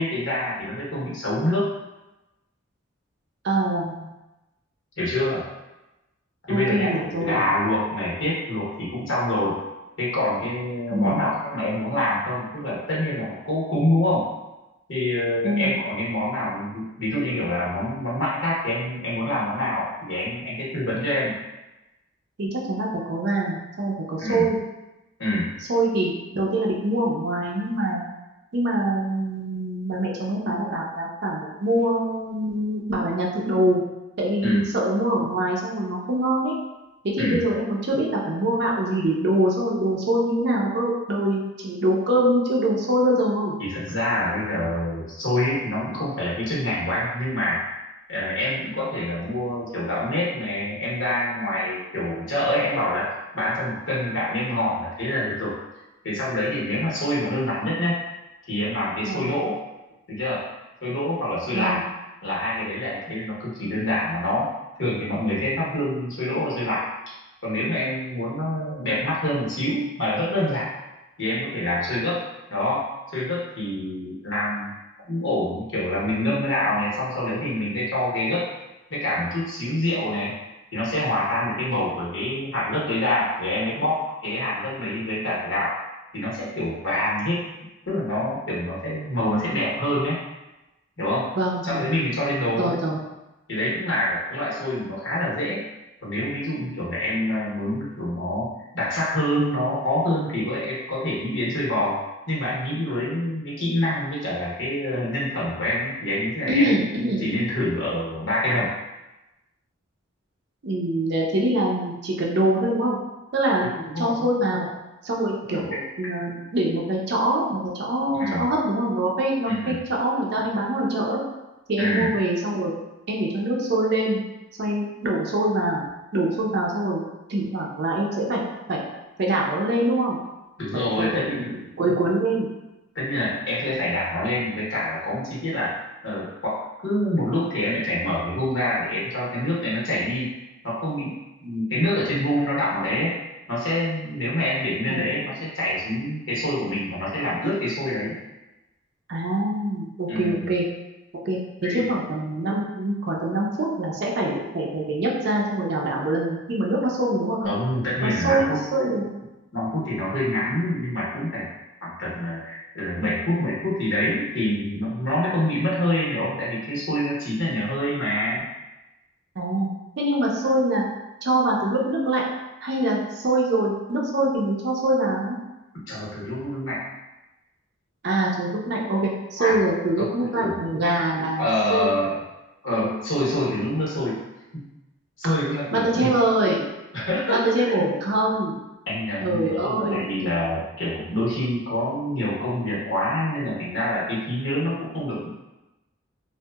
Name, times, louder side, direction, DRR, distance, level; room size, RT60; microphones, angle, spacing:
voice 1, 0.0-1.7 5.0-5.4 6.5-9.5 10.0-14.2 14.9-21.3 24.2-24.5 25.2-25.5 34.4-34.6 37.2-37.4 43.6-47.6 48.1-55.6 56.0-58.0 58.5-59.5 60.1-60.5 60.8-61.8 62.2-64.5 64.8-66.8 67.4-70.7 71.2-72.2 72.5-74.7 75.1-78.5 78.9-80.3 80.7-85.7 86.1-87.4 87.9-90.2 91.0-91.3 91.6-92.7 93.5-95.6 96.0-98.5 98.7-102.0 102.3-106.8 107.2-108.7 113.7-114.3 115.5-115.6 118.2-118.5 119.5-119.8 121.8-122.1 130.6-131.5 132.9-135.7 136.0-140.4 140.6-141.1 141.4-143.1 143.5-148.2 150.1-150.5 151.6-151.8 157.4-158.6 159.5-161.5 161.8-168.4 175.9-176.8 179.4-179.6 180.0-180.5 181.4-182.2 182.6-184.1 185.2-186.1 186.9-187.7 188.9-195.3, left 1 dB, 75° left, -6 dB, 0.9 m, -26 dB
voice 2, 3.4-4.1 6.5-7.4 10.9-11.2 15.4-15.7 22.4-24.6 25.7-28.0 28.5-33.8 34.2-36.5 37.0-43.6 59.0-59.3 61.5-61.8 91.4-91.8 92.5-93.0 106.5-107.3 110.6-113.0 113.3-113.7 114.0-114.7 115.0-121.2 121.7-122.7 123.1-124.2 124.6-125.8 126.1-127.0 127.3-128.8 129.2-130.2 130.7-132.5 144.9-145.0 149.1-150.6 151.3-157.5 158.0-159.1 169.4-169.7 170.0-170.8 171.2-172.2 172.6-175.4 178.0-181.9 185.7-186.6 187.3-188.6 189.2-190.1, right 1 dB, 55° right, -2 dB, 0.4 m, -24 dB
2.7 x 2.0 x 2.2 m, 0.99 s
head